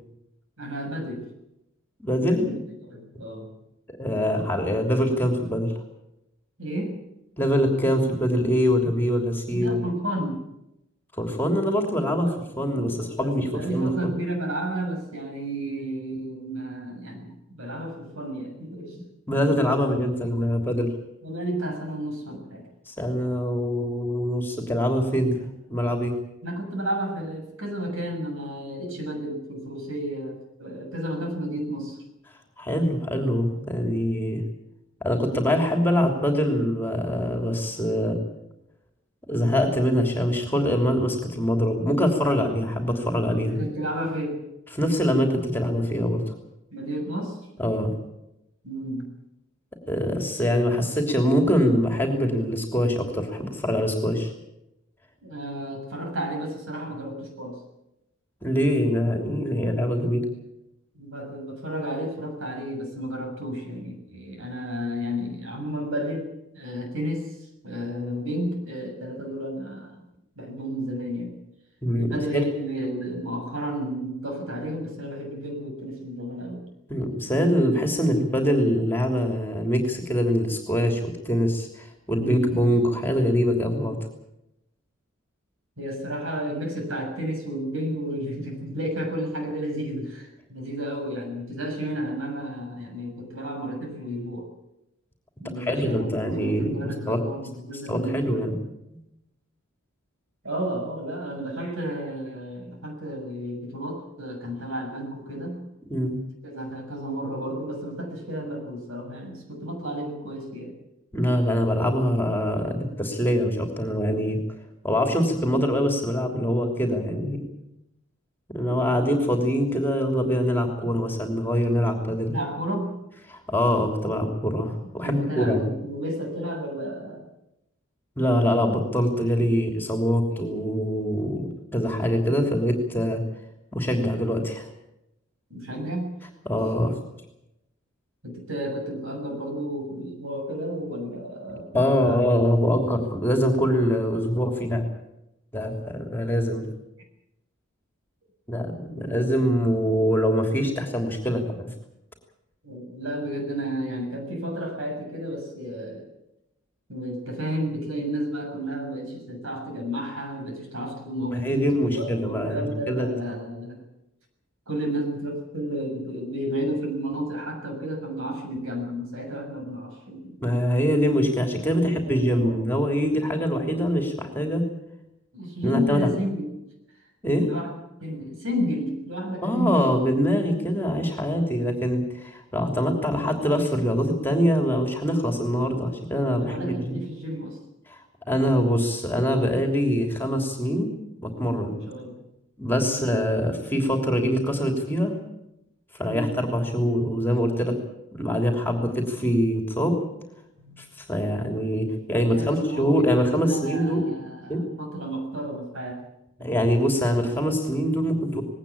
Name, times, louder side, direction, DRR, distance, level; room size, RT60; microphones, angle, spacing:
voice 1, 0.6-1.3 2.3-2.6 2.9-3.5 6.6-7.0 9.5-10.4 12.1-12.4 12.7-19.0 19.5-19.6 21.2-22.7 25.1-25.2 26.4-32.0 43.5-44.4 46.7-47.4 48.6-49.1 55.2-57.6 60.9-70.0 70.4-71.4 72.0-76.6 82.2-82.6 85.8-94.5 95.4-98.5 100.4-105.6 106.4-110.8 118.9-119.6 122.3-123.0 125.0-127.3 135.5-136.2 138.2-141.7 142.0-142.2 148.9-149.3 152.6-156.1 156.9-163.8 164.7-170.4 171.7-171.9 172.2-172.6 175.3-176.5 177.2-179.8 186.4-187.6 191.9-192.2 192.8-193.0 196.1-196.4 200.6-200.7 202.2-206.0 206.4-206.5, equal, 65° right, 3 dB, 6.9 m, -32 dB
voice 2, 2.0-2.5 3.9-5.7 7.4-9.8 11.2-12.3 12.6-14.1 19.3-20.9 22.9-26.1 32.6-34.4 35.0-38.2 39.3-43.6 44.7-46.3 47.6-48.0 49.9-54.3 58.4-60.2 71.8-72.4 76.9-84.0 95.4-97.2 97.9-98.6 98.9-99.0 105.9-106.2 111.1-114.4 114.8-117.5 118.5-122.3 123.3-125.7 128.2-133.2 133.7-134.7 136.4-137.0 141.7-144.9 145.5-146.7 148.5-151.7 161.3-163.1 170.4-174.6 175.6-176.1 177.2-177.5 179.4-187.0 187.9-188.0 188.3-190.9 191.2-191.8 192.6-195.2 196.0-197.8 198.1-200.0 200.8-204.1 204.5-204.7 206.4-208.4, equal, 10° left, 3 dB, 3.1 m, -24 dB
20.0 x 18.0 x 8.6 m, 0.86 s
head